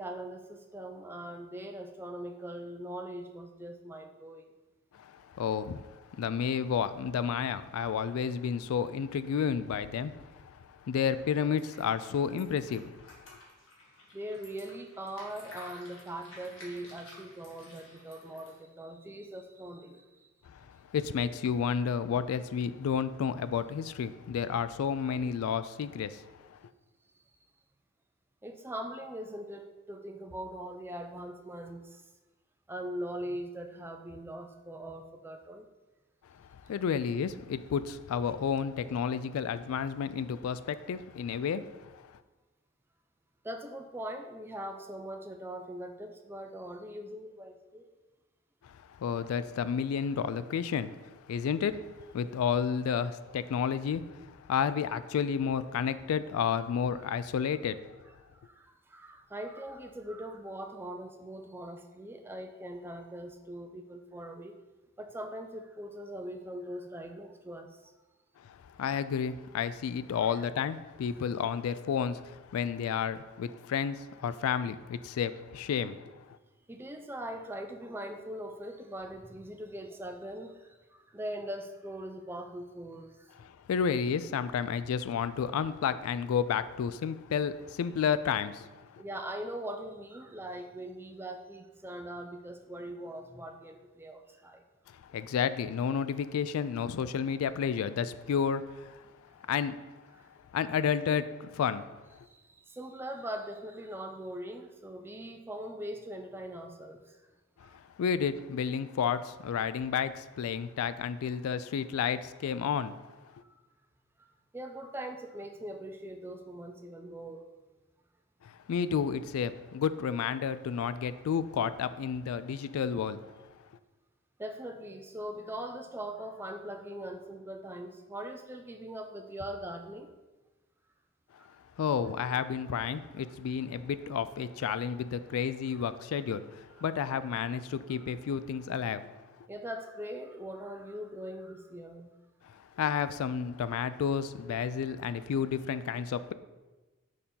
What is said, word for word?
calendar system, and their astronomical knowledge was just mind blowing. Oh, the May the Maya. I have always been so intrigued by them. Their pyramids are so impressive. They really are, and the fact that they achieved all that without modern technology is astounding. It makes you wonder what else we don't know about history. There are so many lost secrets. It's humbling, isn't it, to think about all the advancements and knowledge that have been lost for or forgotten. It really is. It puts our own technological advancement into perspective in a way. That's a good point. We have so much at our fingertips, but only using it wisely. Oh, that's the million dollar question, isn't it? With all the technology, are we actually more connected or more isolated? I think it's a bit of both, honest, both honestly. It can connect us to people far away, but sometimes it pulls us away from those right next to us. I agree. I see it all the time. People on their phones when they are with friends or family. It's a shame. It is, I try to be mindful of it, but it's easy to get sucked in. The endless scroll is a powerful force. It really is. Sometimes I just want to unplug and go back to simple, simpler times. Yeah, I know what you mean, like when we were kids and our biggest worry was what game to play outside. Exactly. No notification, no social media pleasure. That's pure and unadulterated fun. Simpler, but definitely not boring, so we found ways to entertain ourselves. We did building forts, riding bikes, playing tag until the street lights came on. Yeah, good times, it makes me appreciate those moments even more. Me too, it's a good reminder to not get too caught up in the digital world. Definitely. So, with all this talk of unplugging and simpler times, are you still keeping up with your gardening? Oh, I have been trying. It's been a bit of a challenge with the crazy work schedule, but I have managed to keep a few things alive. Yeah, that's great. What are you growing this year? I have some tomatoes, basil, and a few different kinds of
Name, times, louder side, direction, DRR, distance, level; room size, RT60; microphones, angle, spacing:
voice 1, 0.0-4.5 14.1-20.3 28.4-32.0 32.7-35.6 43.4-47.9 57.0-57.1 58.4-64.5 65.0-67.9 70.2-70.5 71.1-71.3 76.7-83.4 89.0-94.6 99.3-99.4 100.1-100.3 102.2-107.2 107.6-107.8 113.4-113.6 114.2-114.3 114.5-117.4 124.4-130.1 131.4-131.5 138.0-138.1 139.5-142.1, right 1 dB, 10° right, 5 dB, 0.3 m, -41 dB
voice 2, 4.9-13.1 20.5-26.6 36.5-41.9 48.6-50.9 51.3-57.8 68.4-76.1 83.4-88.7 95.1-99.0 99.5-99.7 100.5-102.0 107.6-113.0 118.4-123.2 131.8-139.1 142.4-146.3, left 7 dB, 85° left, 14 dB, 0.3 m, -31 dB
sound 1, 11.0-18.6, left 2 dB, 65° left, 1.7 m, -53 dB
6.5 x 2.8 x 5.3 m, 1.2 s
head